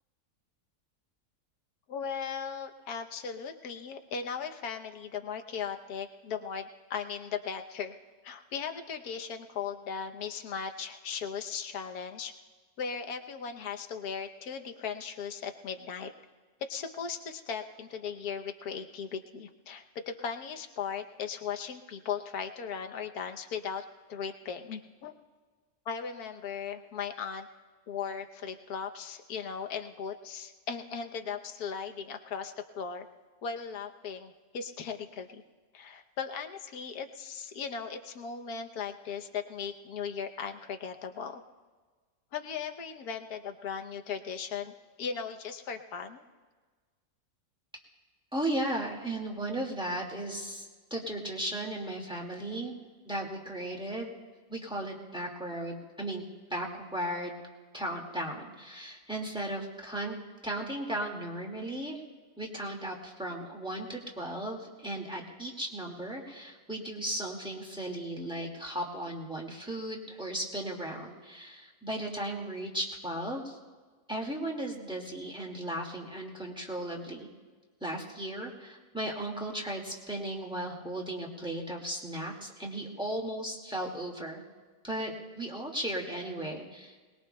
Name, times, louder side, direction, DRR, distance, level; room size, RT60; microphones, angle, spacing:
voice 1, 1.9-7.9 8.2-12.3 12.8-16.1 16.6-25.1 25.9-27.5 27.9-33.1 33.4-35.4 35.7-41.4 42.3-46.2, left 6 dB, 85° left, 6 dB, 1.4 m, -37 dB
voice 2, 48.3-52.7 53.1-54.1 54.5-57.4 57.7-60.2 60.4-62.0 62.4-73.6 74.1-77.3 77.8-84.4 84.8-87.0, right 1 dB, 5° right, -1 dB, 1.8 m, -36 dB
22.0 x 20.5 x 2.2 m, 1.4 s
omnidirectional pair, 1.6 m